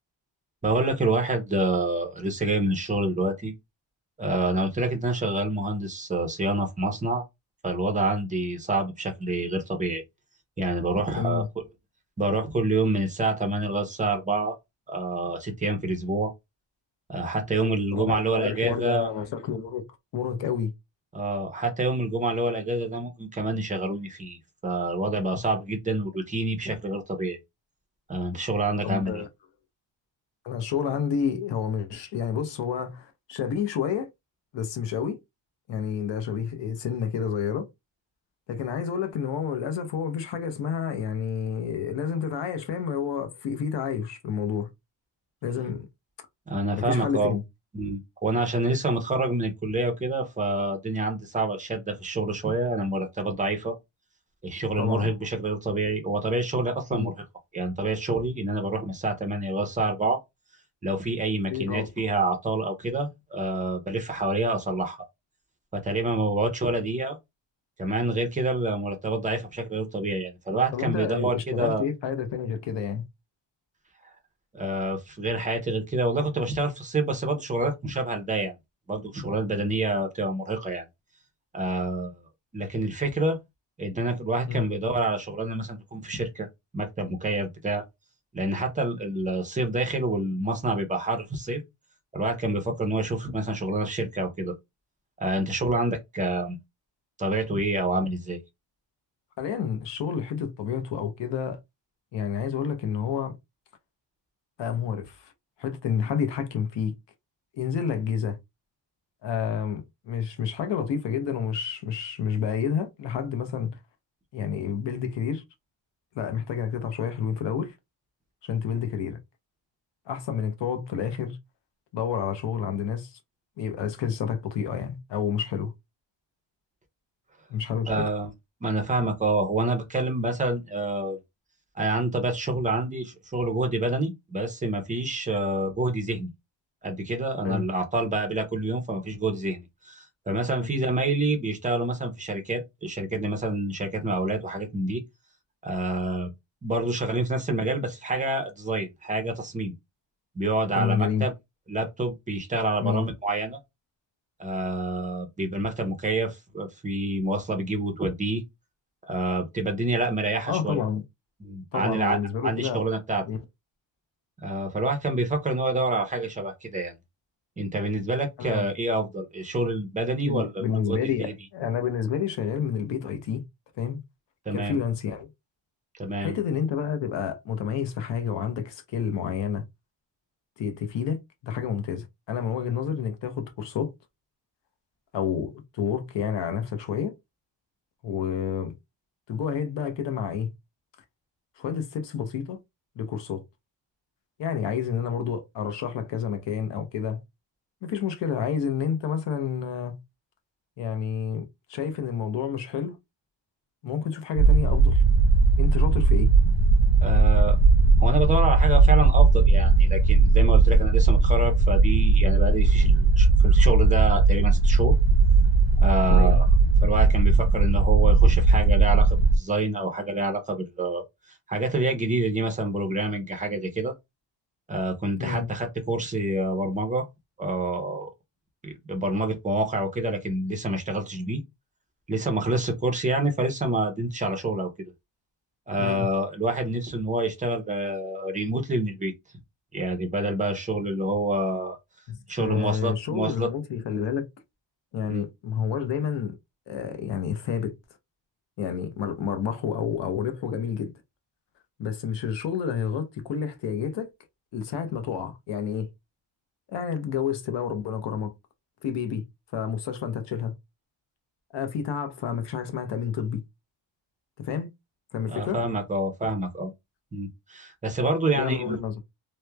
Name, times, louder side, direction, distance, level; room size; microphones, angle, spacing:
voice 1, 0.6-3.5 4.2-7.2 7.6-10.0 10.6-11.4 12.2-14.5 14.9-16.3 17.1-19.1 21.1-24.4 24.6-27.4 28.1-29.2 46.5-47.4 47.7-53.7 54.4-57.1 57.5-60.2 60.8-65.0 65.7-67.2 67.8-71.9 74.5-78.5 78.9-80.8 81.5-82.2 82.5-83.4 83.8-86.5 86.7-87.8 88.3-91.6 92.1-94.5 95.2-96.6 97.2-98.4 127.9-128.3 128.6-131.2 131.8-136.3 136.8-145.0 145.6-146.3 146.6-149.7 150.4-151.3 151.7-153.6 154.4-158.4 159.0-160.8 161.4-162.2 162.4-163.3 164.4-166.9 167.6-171.3 174.5-174.8 175.9-176.3 207.0-207.6 208.0-215.0 215.8-216.5 216.8-221.0 221.5-223.9 224.7-227.1 227.4-228.1 228.6-231.4 232.1-234.7 235.7-239.1 239.7-241.8 242.3-243.5 244.0-244.1 245.1-245.2 265.3-266.7 267.1-268.8, right 2 dB, 15° right, 0.4 m, -27 dB
voice 2, 11.1-11.5 17.9-19.9 20.1-20.7 28.8-29.3 30.4-34.1 34.5-35.2 35.7-37.7 38.5-44.7 45.4-45.9 46.7-47.4 54.8-55.1 56.9-57.1 61.5-61.9 70.7-73.0 84.5-84.6 99.4-101.6 102.1-103.4 104.6-105.3 105.6-107.0 107.5-108.4 109.2-113.8 114.3-115.4 116.1-117.7 118.4-119.2 120.1-121.4 121.9-123.2 123.6-125.7 127.5-128.1 137.4-137.6 150.7-151.3 152.8-153.1 160.4-161.0 161.7-162.8 163.2-163.4 168.4-168.7 170.2-173.4 173.8-174.0 174.5-175.3 176.2-179.6 180.6-183.9 185.1-187.1 188.0-188.7 189.3-190.5 191.6-192.6 193.0-193.4 194.4-197.2 197.8-200.0 200.8-203.0 203.8-205.0 205.6-206.3 216.1-216.5 225.2-225.5 235.8-236.1 242.1-244.3 244.9-246.4 246.7-247.7 248.6-250.9 251.8-254.1 254.5-255.9 256.7-258.3 258.8-259.2 259.5-260.5 261.5-263.4 264.4-264.7 265.1-265.6 268.3-269.0, left 8 dB, 65° left, 0.7 m, -29 dB
sound 1, 204.4-219.4, right 3 dB, 70° right, 0.6 m, -18 dB
2.9 x 2.0 x 2.2 m
wide cardioid pair, 165°, 47 cm